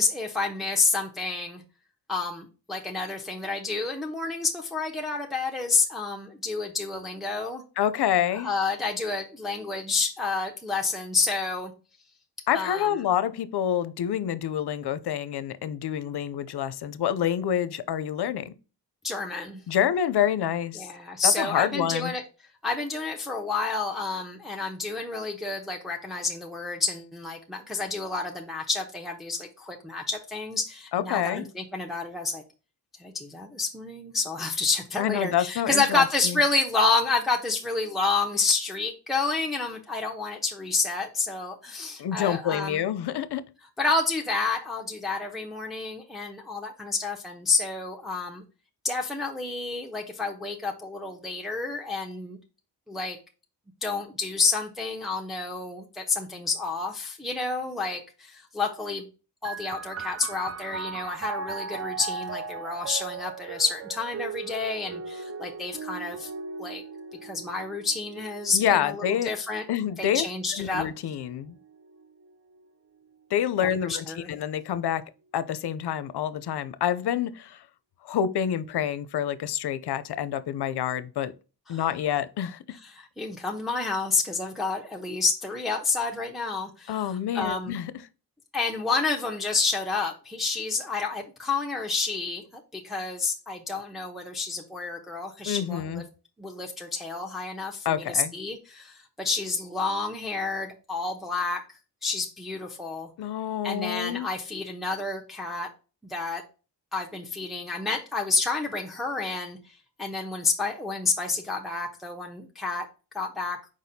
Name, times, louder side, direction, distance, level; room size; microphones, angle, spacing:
voice 1, 0.0-1.6 2.1-7.6 8.4-11.7 12.5-12.9 19.0-19.6 20.7-22.2 22.6-32.4 33.0-42.8 43.8-48.4 48.8-52.4 52.9-53.2 53.8-59.1 59.4-66.3 66.6-66.8 67.2-69.6 70.0-70.9 73.6-74.3 81.7-81.8 82.8-87.8 88.5-92.4 92.7-96.0 96.4-101.6 102.0-103.1 103.6-105.7 106.0-106.4 106.9-112.9 113.1-113.6, left 3 dB, ahead, 0.8 m, -29 dB
voice 2, 7.8-8.5 12.5-18.5 19.7-20.9 21.2-22.1 30.9-31.5 35.0-36.4 42.0-43.5 68.5-69.3 69.7-70.2 70.6-71.6 73.3-75.0 75.3-77.6 78.0-81.3 81.7-82.8 86.9-87.9 95.5-96.0 97.9-98.3 103.2-104.3, left 10 dB, 75° left, 0.5 m, -27 dB
sound 1, 59.4-72.7 73.5-74.3, right 5 dB, 40° right, 0.5 m, -39 dB
4.8 x 4.1 x 2.7 m
cardioid pair, 60°, 40 cm